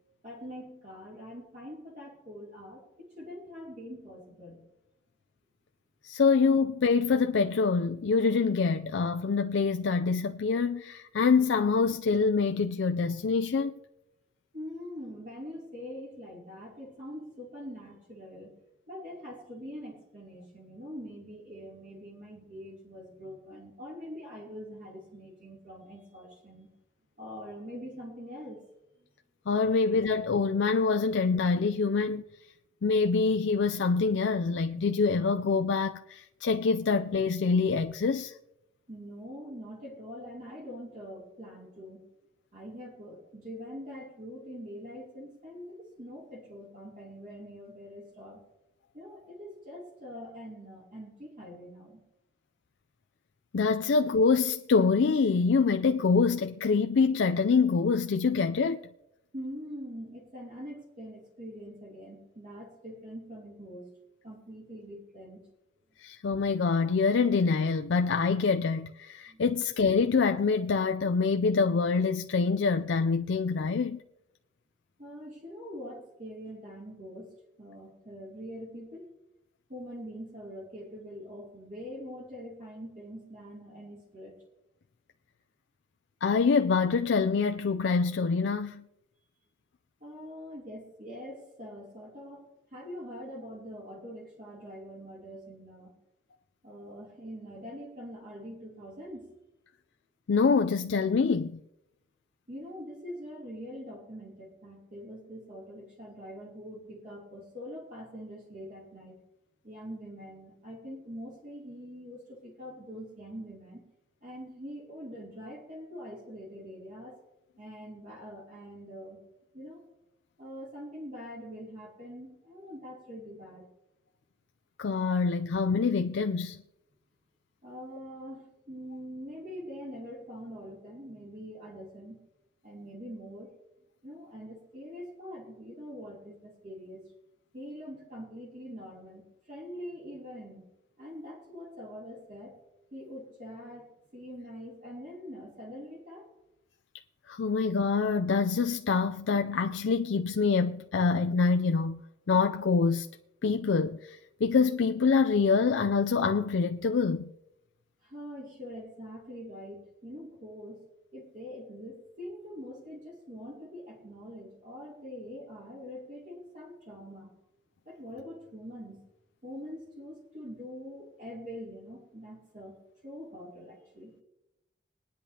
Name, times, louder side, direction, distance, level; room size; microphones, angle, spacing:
voice 1, 0.2-4.6 14.5-18.5 18.9-26.7 27.2-28.6 29.0-29.1 38.9-42.0 42.5-48.4 48.9-52.0 59.3-63.9 64.2-65.4 69.3-69.4 75.0-77.3 77.6-79.1 79.7-84.4 90.0-95.9 96.6-99.3 102.5-109.2 109.6-113.8 114.2-117.2 117.6-119.2 119.5-119.8 120.4-123.7 127.6-132.2 132.6-133.5 134.0-137.1 137.5-140.6 141.0-142.6 142.9-146.3 158.0-160.8 161.1-167.3 167.8-169.0 169.4-172.8 173.0-174.1, equal, 45° right, 3.0 m, -44 dB
voice 2, 6.0-13.7 29.5-32.2 32.8-38.4 53.5-58.8 66.0-74.0 86.2-88.8 100.3-101.6 124.8-126.6 147.3-152.0 152.3-153.1 153.4-157.3, left 5 dB, 80° left, 0.4 m, -25 dB
21.0 x 10.0 x 2.8 m
head